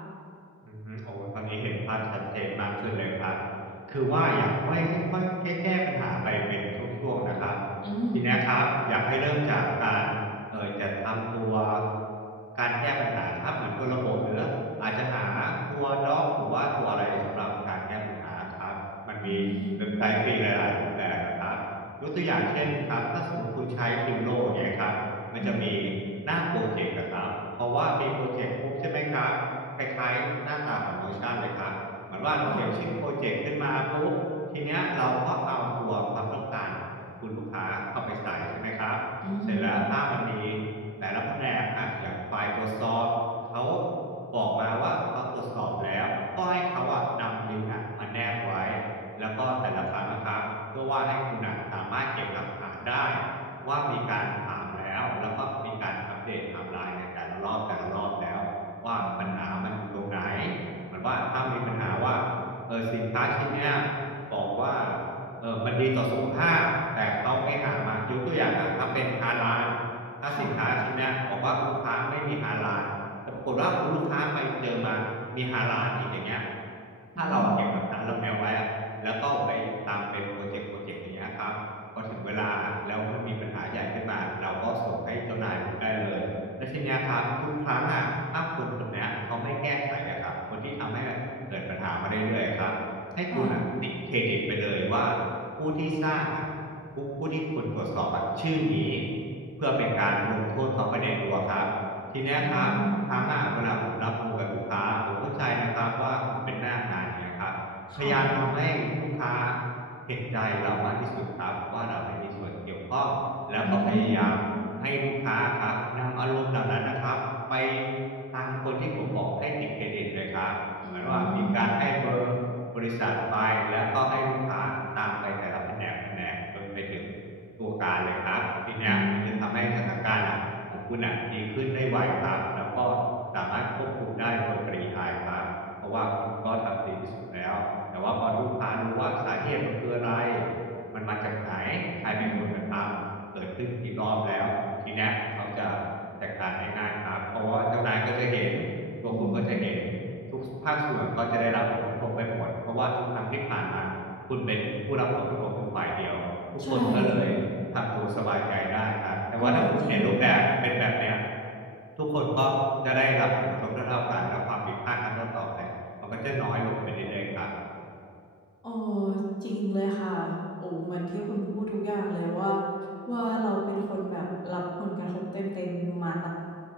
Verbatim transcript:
อือฮึ โอ้ ตอนนี้เห็นภาพชัดเจนมากขึ้นเลยครับ คือว่าอยากค่อย ค่อย ๆ แก้ ๆ ปัญหาไปเป็นช่วง ๆ นะครับ อืทีเนี้ยม ครับอยากให้เริ่มจากการ เอ่อ จัดทำตัวการแก้ปัญหาครับ เหมือนตัวระบบ หรืออาจจะหาตัว ด็อก หรือว่าตัวอะไรสำหรับการแก้ปัญหาอะครับ มันอมีเว็บไซต์ฟรีืม หลาย ๆ รูปแบบอะครับ ยกตัวอย่างเช่นครับ ถ้าสมมุติคุณใช้ Trello อย่างเงี้ยครับ มันจะมีหน้าพรอเจกต์อะครับ เพราะว่ามีพรอเจกต์ปุ๊บ ใช่ไหมครับ คล้าย ๆ หน้าตาของ Notion เลยครับ เหมือนว่าเราคเข่ียนะ ชื่อพรอเจกต์ขึ้นมาปุ๊บ ทีเนี้ยเราก็เอาตัวความต้องการของคุณลูกค้าเข้าไปใส่ ใช่ไหมครับ อืเสร็จแล้วถ้าม มันมีแต่ละแผนก อะ อย่างฝ่ายตรวจสอบเขาบอกมาว่าเขาตรวจสอบแล้ว ก็ให้เขาอะนำลิงก์อะมาแนบไว้ แล้วก็แต่ละครั้งอะครับ เพื่อว่าให้คุณน่ะสามารถเก็บหลักฐานได้ว่ามีการถามแล้ว แล้วก็มีการอัปเดตไทม์ไลน์ในแต่ละรอบ แต่ละรอบแล้วว่า ปัญหามันอยู่ตรงไหน เหมือนว่าถ้ามีปัญหาว่า เอ่อ สินค้าชิ้นเนี้ยบอกว่า เอ่อ มันดีต่อสุขภาพ แต่เขาไปหามา ยกตัวอย่างอะ ถ้าเป็นฮาลาล ถ้าคส่ินะ ค้าชิ้นเนี้ยบอกว่าลูกค้าไม่มีฮาลาล แต่ปรากฏว่าคุณลูกค้าไปเจอมามีฮาลาลอีก อย่างเงี้ย ถ้าเราอะเก็บหลักฐานเหล่าเนี้ยไว้อะ แล้วก็ไปทำเป็นพรอเจกต์ พรอเจกต์ อย่างเงี้ยครับ พอถึงเวลาแล้วมันมีปัญหาใหญ่ขึ้นมา เราก็ส่งให้เจ้านายดูได้เลย แล้วทีเนี้ยครับ ทุกครั้งอะ ถ้าคนคนเนี้ยเขาไม่แก้ไขอะครับ คนที่ทำให้เกิดปัญหามาเรื่อย ๆ อะครับ ให้คคุ่ณะ อะติดเครดิตไปเลยว่า ผู้ที่สร้างอะ ผู้ ผู้ที่คุณตรวจสอบอะชื่อนี้ เพื่อเป็นการลงโทษเขาไปในตัวครับ ทีเนี้ยอืครับ ทุกครั้งม อะเวลาผมรับมือกับลูกค้า ผมเข้าใจนะครับว่าคุณเป็นหน้างาน อย่างเงี้ยครับ คพย่ายามะ ทำให้ลูกค้าเห็นใจเรามากที่สุดครับว่า เราไม่มีส่วนเกี่ยวข้อง แล้วอืก็พยายามม ให้ลูกค้าอะครับนำอารมณ์เหล่านั้นนะครับ ไปตามคนที่ผมบอกให้ติดเครดิตเลยครับ อืเหมือนว่ามีการให้ม เบอร์บริษัทไป แล้วก็ให้ลูกค้าตามไปแต่ละแผนก ๆ จนไปถึงตัวการเลยครับ ทีเนอี้ยมันจะทำให้สถานการณ์อะของคุณน่ะดีขึ้นได้ไวครับ แล้วก็สามารถควบคุมได้โดยปริยายครับ เพราะว่าคุณก็ทำดีที่สุดแล้ว แต่ว่าพอลูกค้ารู้ว่าสาเหตุมันคืออะไร มันมาจากไหน ใครอเป็ืนคนกระทม ำ เกิดขึ้นกี่รอบแล้ว ทีเนี้ยเขาจะจัดการได้ง่ายครับ เพราะว่าเจ้านายก็จะเห็น ตัวคุณก็จะเห็น ทุก ส ภาคส่วนก็จะได้รับผลกระทบไปหมด เพราะว่าทุกครั้งที่ผ่านมาคุณเป็นผู้รับผลกระทบอยู่ฝ่ายเดียว ทุกใชคนก็เล่ ยทำตัวสบายใจได้ครับ แต่วอ่าืถ้าคุณเปลี่ยนรูปม แบบเป็นแบบเนี้ย ทุกคนก็จะได้รับผลกระทบเท่า ๆ กัน และความผิดพลาดครั้งต่อ ๆ ไปมันก็จะน้อยลงไปเรื่อย ๆ ครับ เออ จริงเลยค่ะ โอ้ เหมือนที่คุณพูดทุกอย่างเลยว่า ว่าเราเป็นคนแบบรับผลกระทบเต็ม ๆ มาต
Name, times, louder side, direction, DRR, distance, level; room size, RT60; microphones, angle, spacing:
voice 1, 0.7-3.4 3.9-7.6 8.1-10.1 10.5-11.8 12.5-14.5 14.8-18.8 19.0-19.5 19.8-21.6 22.0-25.0 25.3-25.9 26.2-27.3 27.6-29.4 29.8-31.7 32.1-34.1 34.5-36.7 37.0-39.0 39.5-40.6 41.0-43.1 43.5-43.9 44.3-48.8 49.2-50.4 50.7-53.2 53.6-58.4 58.8-60.5 60.9-62.3 62.7-63.9 64.3-65.0 65.4-69.8 70.2-72.9 73.3-75.0 75.3-76.4 77.2-78.7 79.0-80.6 80.9-81.6 82.0-86.2 86.6-91.1 91.5-92.8 93.2-95.2 95.6-96.4 97.0-99.0 99.6-101.7 102.1-102.7 103.1-107.5 108.0-109.6 110.1-113.2 113.5-114.4 114.8-117.2 117.5-117.9 118.3-120.6 120.9-122.3 122.7-127.1 127.6-130.4 130.7-133.0 133.3-135.5 135.8-137.6 137.9-140.4 140.9-143.0 143.3-144.5 144.9-145.8 146.2-148.6 149.0-150.0 150.3-153.9 154.3-156.2 156.5-157.3 157.7-161.2 162.0-162.6 162.8-165.7 166.0-167.5, right 1 dB, 55° right, -3 dB, 1.7 m, -28 dB
voice 2, 7.8-8.2 19.2-19.8 25.4-25.7 32.4-32.7 39.2-39.7 59.0-59.5 70.3-70.6 77.1-77.7 93.3-93.6 102.4-103.0 107.9-108.3 113.6-114.3 120.8-121.7 128.8-129.5 142.2-142.5 149.0-149.6 156.6-157.2 159.4-160.2 168.6-172.6 173.1-176.3, right 1 dB, 15° left, -5 dB, 2.0 m, -30 dB
8.7 x 5.3 x 6.3 m, 2.4 s
wide cardioid pair, 65°, 30 cm